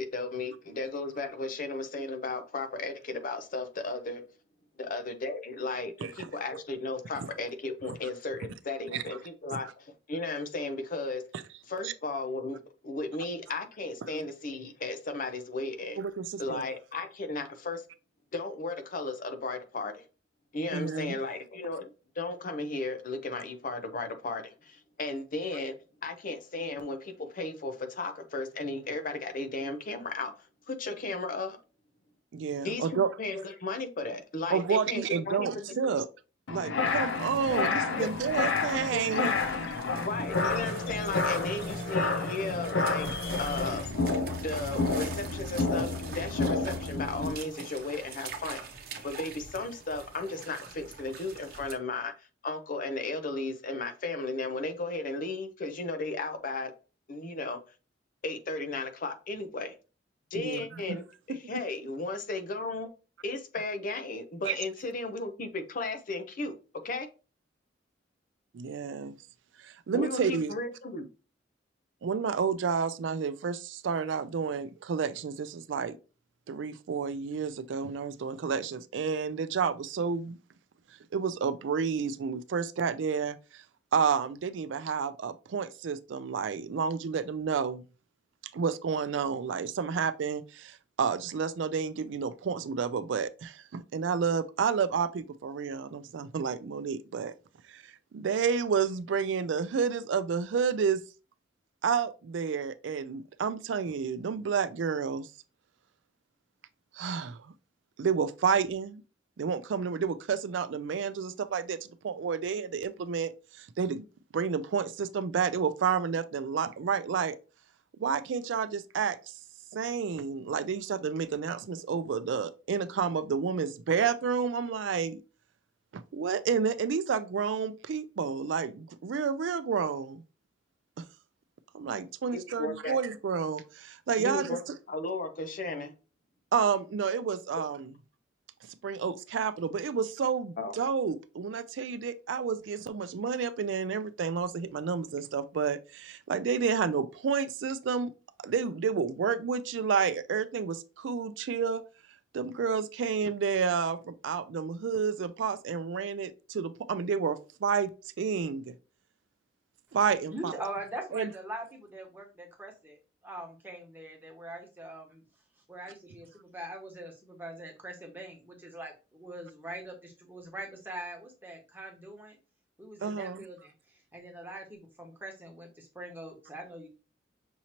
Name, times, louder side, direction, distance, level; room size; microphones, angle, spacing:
voice 1, 0.0-4.2 4.8-11.2 11.7-16.0 16.4-17.8 18.3-20.0 20.5-25.7 26.0-30.3 30.7-31.6 32.6-35.5 38.0-38.1 38.8-39.4 40.0-43.1 43.4-43.8 44.4-48.6 49.0-52.1 52.4-56.7 57.1-57.6 58.2-59.7 60.3-62.9 63.2-66.6 66.8-67.1 69.9-71.1 132.3-133.0 134.2-134.6 134.9-135.9 140.6-140.7, left 3 dB, 50° left, 0.7 m, -35 dB
voice 2, 16.0-16.6 20.7-21.2 32.3-33.1 34.5-36.1 36.5-39.3 60.4-61.0 61.5-61.6 64.4-64.6 68.5-69.2 69.6-70.5 72.0-76.0 76.5-80.4 81.1-83.6 83.9-87.8 88.5-97.3 97.7-97.8 98.1-101.0 101.8-105.3 106.9-107.5 108.0-109.0 109.4-113.3 113.6-114.1 114.3-117.4 118.0-119.3 119.7-125.2 125.9-130.2 131.0-131.1 131.7-134.8 136.5-137.9 138.8-148.1 148.4-151.8 152.3-157.9 158.2-158.7 159.9-160.5 161.1-161.3 173.0-173.4, right 6 dB, 90° right, 0.4 m, -30 dB
sound 1, 36.5-47.4, left 3 dB, 90° left, 0.6 m, -30 dB
sound 2, 36.8-51.7, right 4 dB, 55° right, 0.8 m, -44 dB
sound 3, 37.9-38.8 39.3-41.9 42.5-43.9, left 3 dB, 65° left, 1.2 m, -46 dB
voice 3, 160.3-165.2 165.7-172.4 172.8-173.7 174.1-176.9, right 1 dB, 10° right, 1.1 m, -42 dB
6.2 x 2.8 x 2.9 m
head